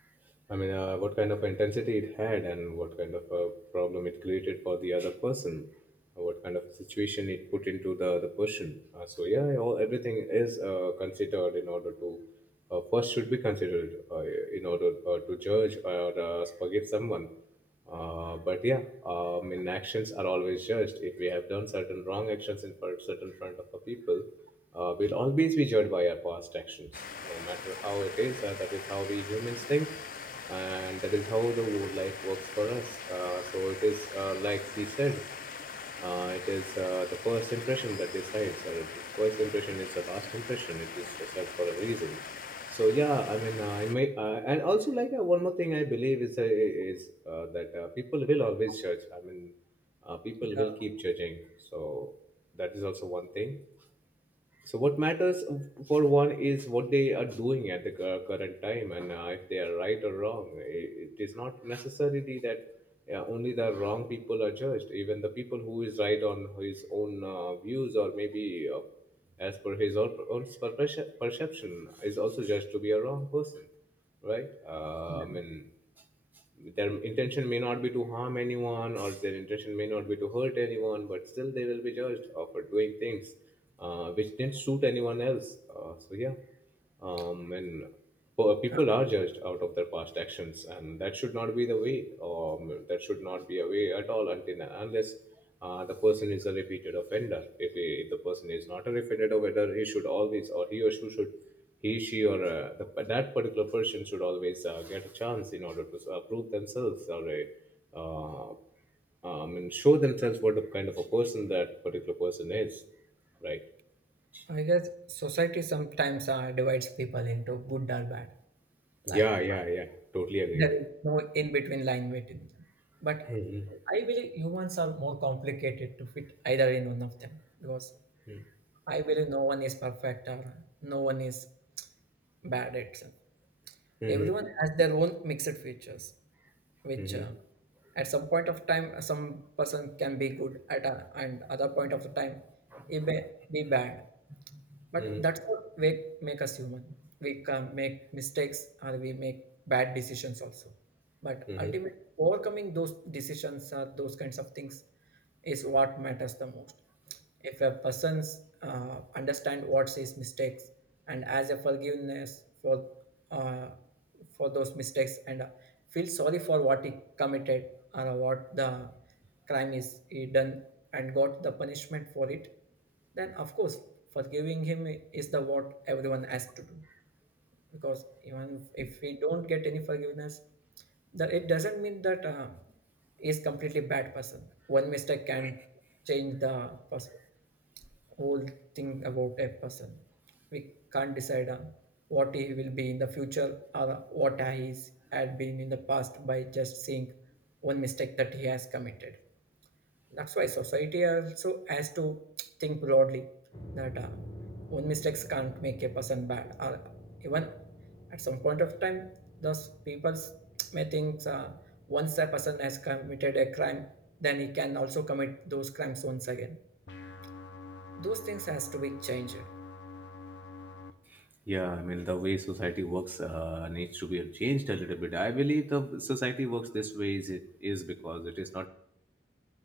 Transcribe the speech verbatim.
I mean, uh, what kind of intensity it had, and what kind of a problem it created for the other person, or what kind of a situation it put into the other person. Uh, so yeah, all, everything is uh, considered in order to uh, first should be considered uh, in order uh, to judge or uh, forgive someone. Uh, but yeah, uh, I mean, actions are always judged. If we have done certain wrong actions in front, certain front of the people, uh, we'll always be judged by our past actions. No matter how it is, uh, that is how we humans think, and that is how the whole life works for us. Uh, so it is uh, like he said, uh, it is uh, the first impression that decides. Uh, the first impression is the last impression. It is said for a reason. So yeah, I mean, uh, I may, uh, and also like uh, one more thing I believe is uh, is uh, that uh, people will always judge. I mean, uh, people will Yeah. keep judging. So that is also one thing. So what matters for one is what they are doing at the cur- current time, and uh, if they are right or wrong. It, it is not necessarily that uh, only the wrong people are judged. Even the people who is right on his own uh, views, or maybe uh, as per his own, own perce- perception, is also judged to be a wrong person, right? Uh, I mean, their intention may not be to harm anyone, or their intention may not be to hurt anyone, but still they will be judged uh, for doing things uh, which didn't suit anyone else. Uh, so yeah, um, and po- people are judged out of their past actions, and that should not be the way. Um, that should not be a way at all until unless uh, the person is a repeated offender. If, he, if the person is not a repeated offender, he should always, or he or she should, he, she, or uh, the, that particular person should always uh, get a chance in order to uh, prove themselves, or uh, um, and show themselves what the kind of a person that particular person is, right? I guess society sometimes uh, divides people into good or bad. Like Yeah, yeah, yeah. Totally there agree. is no in between line between them. But I believe humans are more complicated to fit either in one of them because I believe no one is perfect or no one is bad itself. Everyone Mm-hmm. has their own mixed features, which uh, Mm-hmm. at some point of time some person can be good at a, and other point of the time it may be bad. But that's what make, make us human. We can make mistakes or we make bad decisions also. But Mm-hmm. ultimately, overcoming those decisions or those kinds of things is what matters the most. If a person's uh, understand what's his mistakes and as a forgiveness for uh, for those mistakes and uh, feel sorry for what he committed or what the crime is he done and got the punishment for it, then of course forgiving him is the what everyone has to do, because even if we don't get any forgiveness, that it doesn't mean that uh, he's completely bad person. One mistake can change the pers- whole thing about a person. We can't decide uh, what he will be in the future or what he had been in the past by just seeing one mistake that he has committed. That's why society also has to think broadly that uh, one mistakes can't make a person bad. Or even at some point of time, those people may think uh, once a person has committed a crime, then he can also commit those crimes once again. Those things has to be changed. Yeah, I mean, the way society works uh, needs to be changed a little bit. I believe the society works this way is it is because it is not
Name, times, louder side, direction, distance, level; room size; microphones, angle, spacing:
voice 1, 0.5-5.7 6.2-6.6 6.9-12.2 12.7-17.3 17.9-23.6 23.9-24.2 24.7-29.9 30.5-35.2 36.0-42.2 42.7-49.5 50.0-52.1 52.5-53.6 54.7-62.6 63.1-68.8 69.4-73.6 74.2-75.7 76.6-83.3 83.8-86.4 87.0-87.9 88.4-95.1 95.6-101.3 101.8-107.5 107.9-108.6 109.2-112.8 113.4-113.6 114.3-114.4 119.1-120.7 123.3-123.7 128.3-128.4 134.0-134.3 137.0-137.3 142.7-142.9 144.3-145.2 151.5-151.8 185.4-185.5 221.1-228.7, right 1 dB, 10° right, 0.9 m, -32 dB
sound 1, 26.9-44.0, left 5 dB, 50° left, 0.7 m, -42 dB
voice 2, 114.5-118.3 119.1-119.6 120.5-122.5 123.0-123.3 123.7-127.9 128.9-131.4 131.8-131.9 132.4-133.1 134.1-136.1 136.8-137.4 138.0-142.4 142.9-144.0 144.9-146.8 147.2-149.4 149.7-150.6 151.2-151.9 152.2-154.8 155.4-156.7 157.4-160.6 161.1-162.9 163.3-163.7 164.4-165.5 165.9-167.7 167.9-168.9 169.5-170.6 170.9-172.5 173.2-173.8 174.1-176.9 177.7-180.4 181.1-182.6 183.2-185.6 186.1-187.1 188.2-190.0 190.5-191.7 192.1-197.1 197.6-199.1 200.1-203.3 203.7-204.2 204.7-206.8 207.2-207.5 208.1-209.1 209.4-210.3 210.6-211.6 211.9-213.9 214.2-216.6 218.0-219.4, right 3 dB, 55° right, 0.6 m, -32 dB
sound 2, 203.5-218.7, equal, 25° left, 2.1 m, -50 dB
sound 3, 216.9-220.9, left 3 dB, 90° left, 1.0 m, -46 dB
12.0 x 10.5 x 6.0 m
head